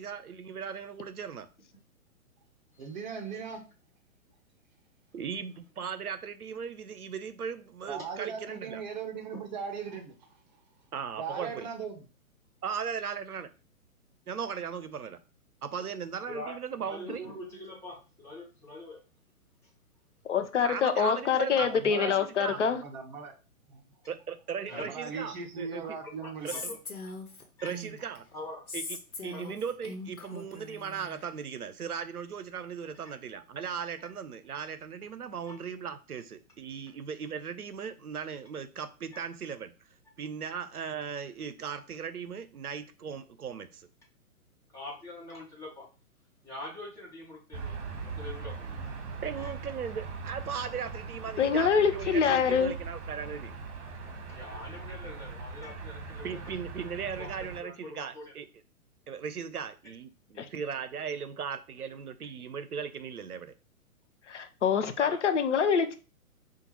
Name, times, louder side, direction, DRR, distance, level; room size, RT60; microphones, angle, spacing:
voice 1, 0.0-1.5 5.1-8.8 10.9-11.7 12.6-13.5 14.3-15.2 15.6-17.3 20.6-22.6 24.1-25.8 26.4-26.5 27.6-28.2 28.7-28.8 29.2-39.7 40.2-43.9 49.2-53.5 56.2-58.5 59.1-63.5, right 7 dB, 85° right, 11 dB, 0.6 m, -38 dB
voice 2, 2.8-3.6 7.9-10.2 11.2-12.0 21.6-22.2 22.5-23.3 23.7-23.8 24.7-26.7, right 6 dB, 30° right, 3 dB, 0.7 m, -39 dB
voice 3, 16.3-16.6 16.8-19.0 19.6-19.7 24.7-24.8 25.1-25.2 26.0-26.8 27.6-28.6 29.3-29.4 35.4-35.6 39.1-39.2 41.6-41.7 44.7-45.9 46.4-48.9 49.3-49.5 51.5-51.6 54.3-56.6 57.2-57.3 57.6-58.3 65.0-65.2, left 2 dB, 5° left, -4 dB, 0.8 m, -44 dB
voice 4, 20.2-22.8 51.4-52.7 64.3-65.9, left 6 dB, 55° left, 8 dB, 0.6 m, -25 dB
Female speech woman speaking, 26.5-28.2 28.7-31.2, left 2 dB, 75° left, 1.1 m, -40 dB
sound 1, 47.5-57.6, right 4 dB, 50° right, 1.0 m, -40 dB
5.2 x 2.4 x 2.9 m, 0.33 s
figure-of-eight pair, 125°, 44 cm